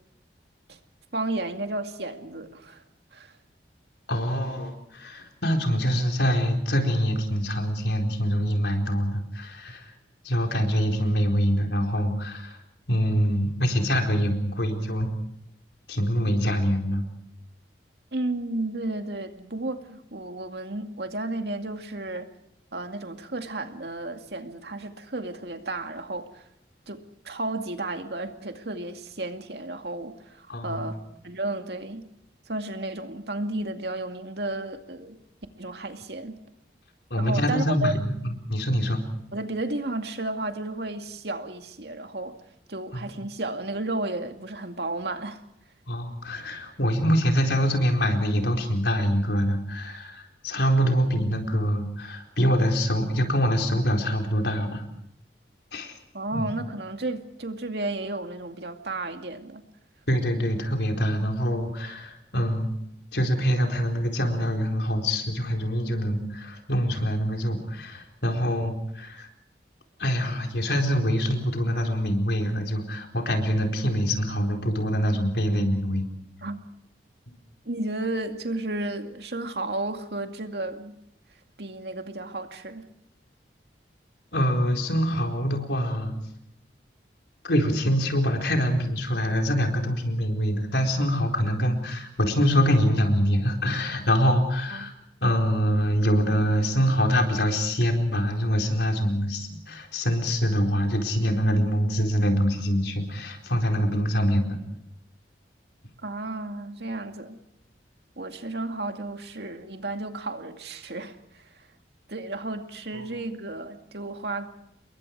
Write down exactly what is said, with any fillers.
方言应该叫蚬子。哦，那种就是在这边也挺常见，挺容易买到的，就感觉也挺美味的。然后，嗯，而且价格也不贵，就挺物美价廉的。嗯，对对对，不过我我们我家那边就是呃那种特产的蚬子，它是特别特别大，然后就超级大一个，而且特别鲜甜，然后呃哦，反正对，算是那种当地的比较有名的呃那种海鲜。然后，我们家都但是我在是买的。嗯，你说你说。我在别的地方吃的话，就是会小一些，然后就还挺小的，那个肉也不是很饱满。哦，我目前在加州这边买的也都挺大一个的，差不多比那个比我的手就跟我的手表差不多大吧。哦，那可嗯，能这就这边也有那种比较大一点的。对对对，特别大，然后嗯，就是配上它的那个酱料也很好吃，就很容易就能弄出来那个肉，然后哎呀，也算是为数不多的那种美味了，就我感觉能媲美生蚝的不多的那种贝类美味。你觉得就是生蚝和这个比哪个比较好吃？呃，生蚝的话。各有千秋吧，太难品出来了。这两个都挺美味的，但生蚝可能更，我听说更营养一点。然后，嗯、有的生蚝它比较鲜吧，如果是那种生生吃的话，就挤点那个柠檬汁之类的东西进去，放在那个冰上面的。啊，这样子，我吃生蚝就是一般就烤着吃，对，然后吃这个就花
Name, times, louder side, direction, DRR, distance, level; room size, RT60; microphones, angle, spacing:
voice 1, 1.1-2.8 3.1-3.3 18.1-22.3 22.7-26.4 26.9-31.0 31.2-32.1 32.5-35.2 35.6-36.4 37.2-37.9 39.3-42.4 42.7-45.4 56.1-59.6 76.4-76.7 77.7-80.9 81.6-82.9 94.7-94.9 106.0-107.4 108.2-111.4 112.1-114.5, right 2 dB, 70° right, 6 dB, 2.2 m, -33 dB
voice 2, 4.1-9.9 10.2-12.6 12.9-15.2 15.9-17.0 30.5-30.9 37.1-39.0 42.9-43.0 45.9-54.8 55.7-55.9 56.3-56.5 60.1-62.7 63.1-69.3 70.0-76.1 77.3-77.4 84.3-86.2 87.4-94.9 95.2-104.6 112.9-113.1, equal, 75° left, 3 dB, 4.4 m, -25 dB
29.0 x 22.5 x 4.8 m, 0.76 s
head